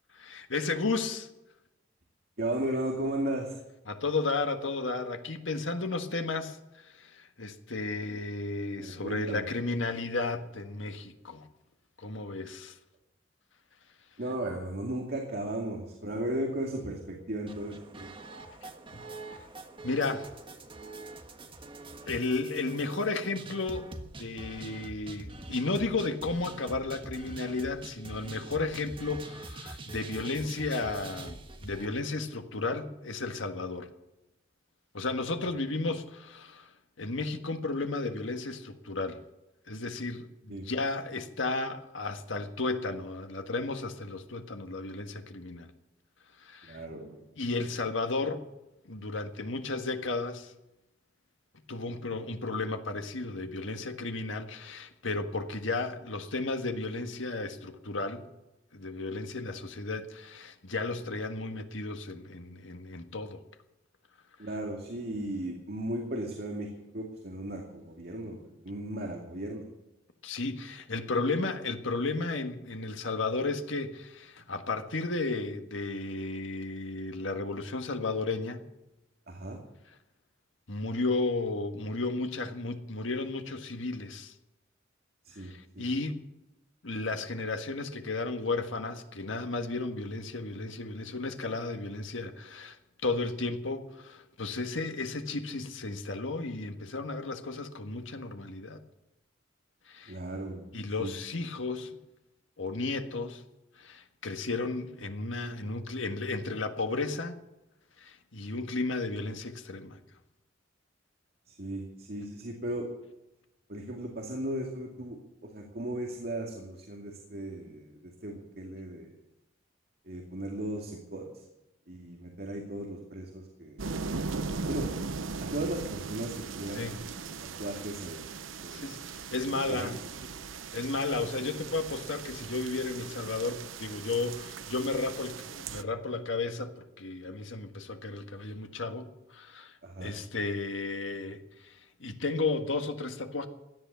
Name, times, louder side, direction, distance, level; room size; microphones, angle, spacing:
voice 1, 0.1-1.3 3.9-6.6 6.8-11.5 12.0-12.8 18.9-19.1 19.8-20.3 22.1-23.9 24.2-33.9 34.9-36.7 37.0-39.2 39.7-45.7 46.4-46.8 47.4-48.4 48.8-50.5 51.7-58.3 58.7-63.4 70.2-78.6 80.7-84.3 85.4-86.2 86.8-92.8 93.0-98.8 99.9-100.2 100.7-102.0 102.6-103.4 103.8-107.4 108.0-110.0 126.7-127.0 128.7-130.0 130.7-143.5, left 3 dB, 80° left, 1.6 m, -33 dB
voice 2, 2.4-3.6 8.8-9.5 14.2-18.1 35.4-35.5 40.5-40.7 46.6-47.2 64.4-66.7 66.9-69.6 79.3-79.6 85.2-85.9 100.1-100.7 101.0-101.1 111.5-112.9 113.7-115.2 115.4-119.1 120.1-121.2 121.9-123.9 124.7-124.9 125.5-128.3 128.6-129.0 129.5-129.9 139.8-140.1, right 1 dB, 55° right, 2.4 m, -36 dB
sound 1, 17.5-31.9, right 2 dB, 25° right, 1.4 m, -44 dB
sound 2, 123.8-135.8, right 4 dB, 90° right, 0.8 m, -39 dB
17.0 x 11.5 x 7.0 m
head